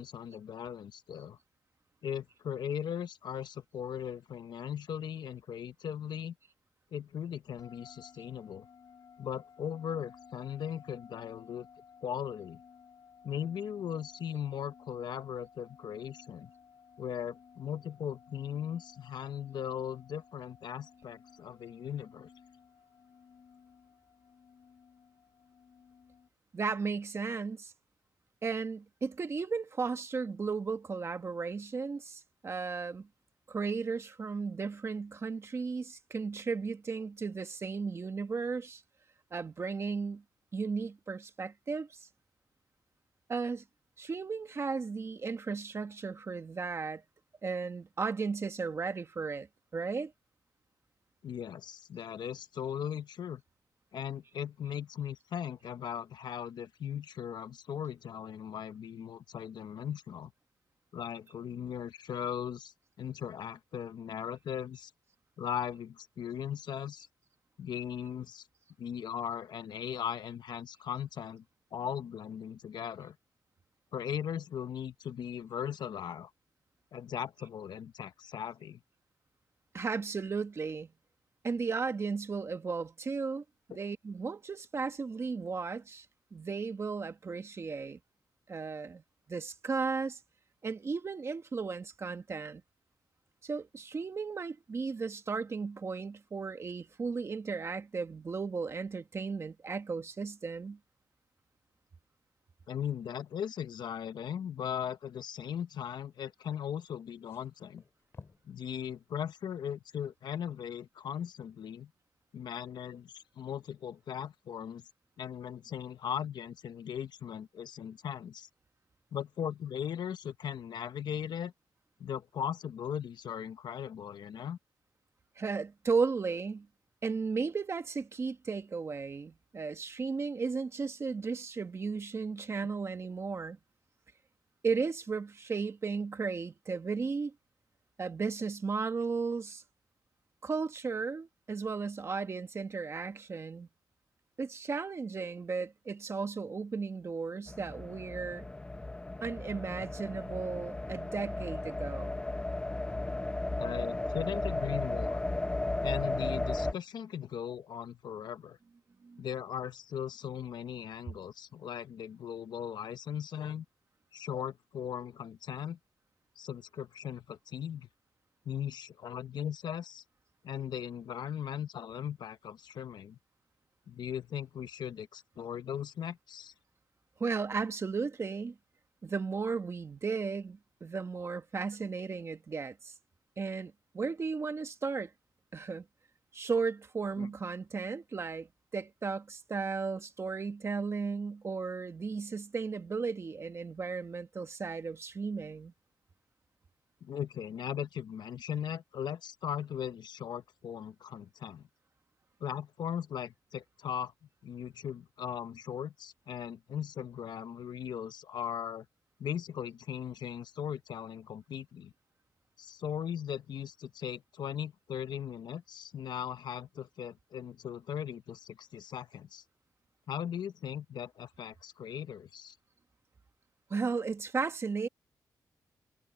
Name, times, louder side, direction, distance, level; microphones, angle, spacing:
voice 1, 0.0-1.4 2.0-6.3 6.9-8.7 9.2-11.7 12.0-12.6 13.2-16.5 17.0-22.3 51.2-53.4 53.9-60.3 60.9-64.9 65.4-67.1 67.6-68.4 68.8-71.4 71.7-73.2 73.9-76.3 76.9-78.8 102.7-107.8 108.4-111.9 112.3-114.8 115.2-118.5 119.1-121.5 122.0-124.6 153.6-155.2 155.8-158.6 159.2-163.6 164.1-165.8 166.4-167.9 168.4-170.0 170.4-173.2 173.9-176.5 187.2-187.3 197.0-201.7 202.4-204.1 204.4-208.9 209.2-211.9 212.6-219.4 220.1-222.6, left 9 dB, 75° left, 0.9 m, -38 dB
sound 1, 7.6-26.3, left 6 dB, 55° left, 4.2 m, -57 dB
voice 2, 26.5-27.7 28.4-33.1 33.5-38.8 39.3-40.2 40.5-42.1 43.3-43.6 44.0-47.0 47.4-49.5 49.7-50.1 79.7-80.9 81.4-86.0 86.3-88.0 88.5-89.0 89.3-90.2 90.6-92.6 93.4-100.8 125.4-126.7 127.0-133.6 134.6-137.3 138.0-139.6 140.4-143.7 144.4-148.5 149.2-152.2 159.0-159.2 177.2-178.6 179.0-182.9 183.4-185.1 185.5-185.8 186.3-195.7 223.7-224.9, right 4 dB, 35° right, 1.6 m, -35 dB
sound 2, 107.0-108.6 108.9-109.1 110.2-110.3, left 4 dB, 35° left, 2.4 m, -54 dB
sound 3, 147.5-156.7, left 2 dB, 15° left, 0.9 m, -35 dB
wide cardioid pair, 145°, 7 cm